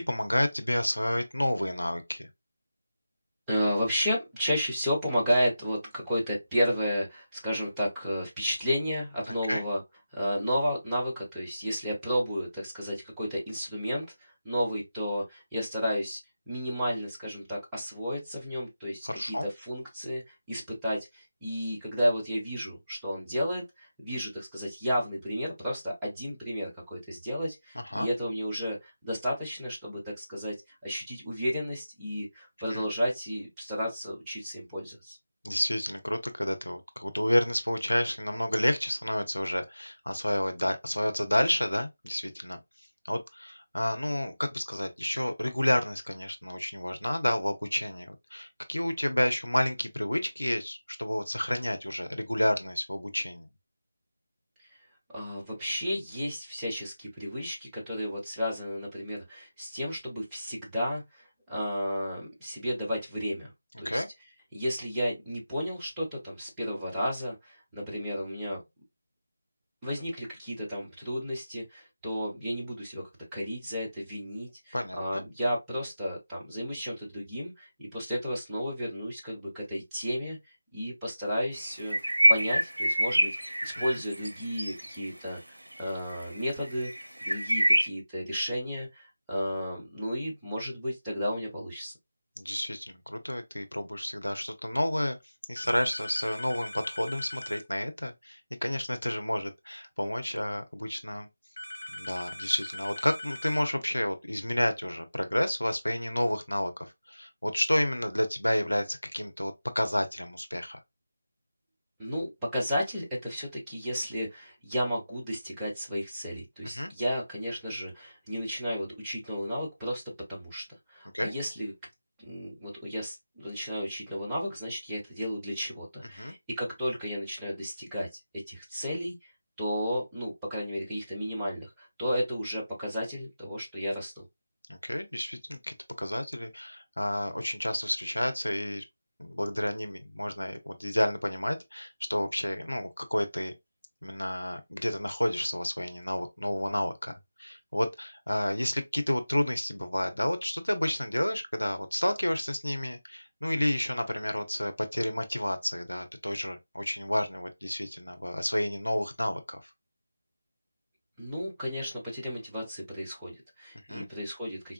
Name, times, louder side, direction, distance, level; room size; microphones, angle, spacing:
voice 1, 0.0-2.3 9.3-9.6 19.0-19.5 27.7-28.1 32.7-32.9 35.4-42.6 43.0-53.5 63.7-64.1 74.7-75.2 92.4-95.2 95.5-101.3 101.9-110.8 116.6-116.9 121.1-121.3 126.1-126.4 134.7-138.8 139.2-143.5 144.0-159.7 163.9-164.1, left 1 dB, 85° left, 0.7 m, -30 dB
voice 2, 3.5-9.8 10.1-16.2 16.5-30.5 30.8-35.2 55.1-63.5 63.8-64.0 64.5-68.6 69.8-73.0 73.3-86.9 87.2-91.9 112.0-120.0 120.3-120.6 120.9-121.7 122.2-128.1 128.5-129.1 129.6-134.2 161.2-164.7, equal, 10° right, 1.3 m, -32 dB
sound 1, 81.9-84.3 84.6-85.0 85.8-85.9 86.1-86.4 86.8-87.9, right 1 dB, 75° right, 0.7 m, -25 dB
sound 2, 95.6-97.6 101.6-103.6, left 1 dB, 65° left, 1.2 m, -41 dB
4.2 x 2.4 x 2.4 m
figure-of-eight pair, 160°, 0 cm